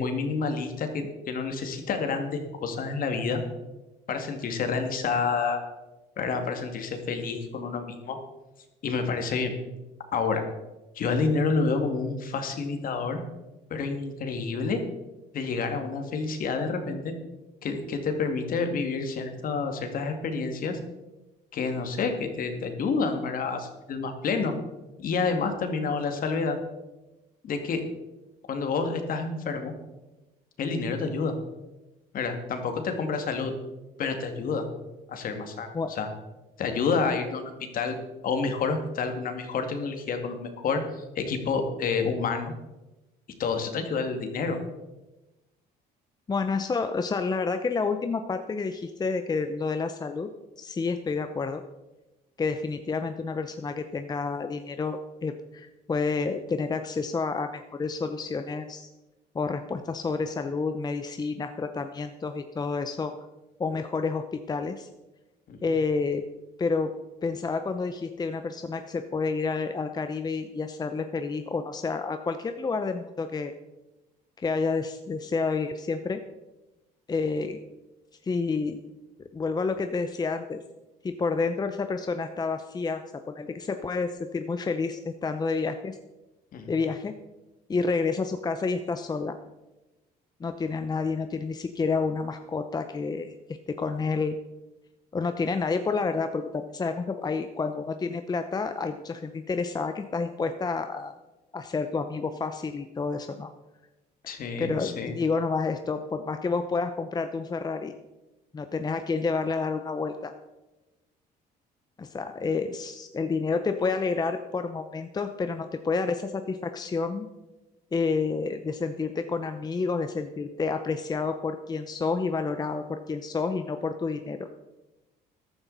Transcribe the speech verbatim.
muy minimalista, que, que no necesita grandes cosas en la vida para sentirse realizada, ¿verdad? Para sentirse feliz con uno mismo. Y me parece bien. Ahora, yo al dinero lo veo como un facilitador, pero increíble, de llegar a una felicidad de repente que, que te permite vivir ciertas, ciertas experiencias que, no sé, que te, te ayudan, ¿verdad? A sentirte más pleno. Y además también hago la salvedad de que cuando vos estás enfermo, el dinero te ayuda, ¿verdad? Tampoco te compra salud, pero te ayuda a ser más sano. O sea, te ayuda a ir a un hospital, a un mejor hospital, con una mejor tecnología, con un mejor equipo eh, humano. Y todo eso te ayuda el dinero. Bueno, eso, o sea, la verdad que la última parte que dijiste de que lo de la salud, sí estoy de acuerdo. Que definitivamente una persona que tenga dinero eh, puede tener acceso a, a mejores soluciones o respuestas sobre salud, medicinas, tratamientos y todo eso, o mejores hospitales. Eh, pero pensaba cuando dijiste una persona que se puede ir al, al Caribe y, y hacerle feliz, o no sé, a cualquier lugar del mundo que, que haya des, deseado vivir siempre. Eh, si vuelvo a lo que te decía antes, si por dentro esa persona está vacía, o sea, ponete que se puede sentir muy feliz estando de viajes, de viaje, y regresa a su casa y está sola. No tiene a nadie, no tiene ni siquiera una mascota que esté con él, o no tiene a nadie por la verdad, porque también sabemos que hay, cuando uno tiene plata, hay mucha gente interesada que está dispuesta a, a ser tu amigo fácil y todo eso, ¿no? Sí, Pero sí. digo nomás esto, por más que vos puedas comprarte un Ferrari, no tenés a quién llevarle a dar una vuelta. O sea, es, el dinero te puede alegrar por momentos, pero no te puede dar esa satisfacción eh, de sentirte con amigos, de sentirte apreciado por quien sos y valorado por quien sos y no por tu dinero.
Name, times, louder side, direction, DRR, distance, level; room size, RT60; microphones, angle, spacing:
voice 1, 0.0-3.4 4.1-5.6 6.2-8.2 8.8-9.5 10.1-10.4 11.0-13.2 13.7-14.8 15.3-17.1 17.6-20.8 21.5-24.5 25.0-26.6 27.4-27.8 28.5-29.7 30.6-31.3 32.1-33.5 34.0-34.7 35.1-36.1 36.6-38.0 38.2-42.5 43.4-44.6 65.5-65.8 86.5-86.7 104.3-105.2, left 4 dB, 55° left, 6 dB, 2.2 m, -29 dB
voice 2, 46.3-50.3 50.6-51.6 52.4-58.9 59.3-63.1 63.6-64.9 65.6-66.2 66.6-66.9 67.2-73.5 74.4-76.2 77.1-77.6 78.2-78.8 79.3-80.6 81.0-86.0 86.7-87.1 87.7-89.4 90.4-93.3 93.7-94.4 95.1-101.1 101.5-103.5 104.6-107.9 108.5-110.3 112.0-117.3 117.9-124.5, left 4 dB, 25° left, 8 dB, 0.7 m, -29 dB
14.5 x 12.0 x 4.1 m, 1.0 s
cardioid pair, 110°, 17 cm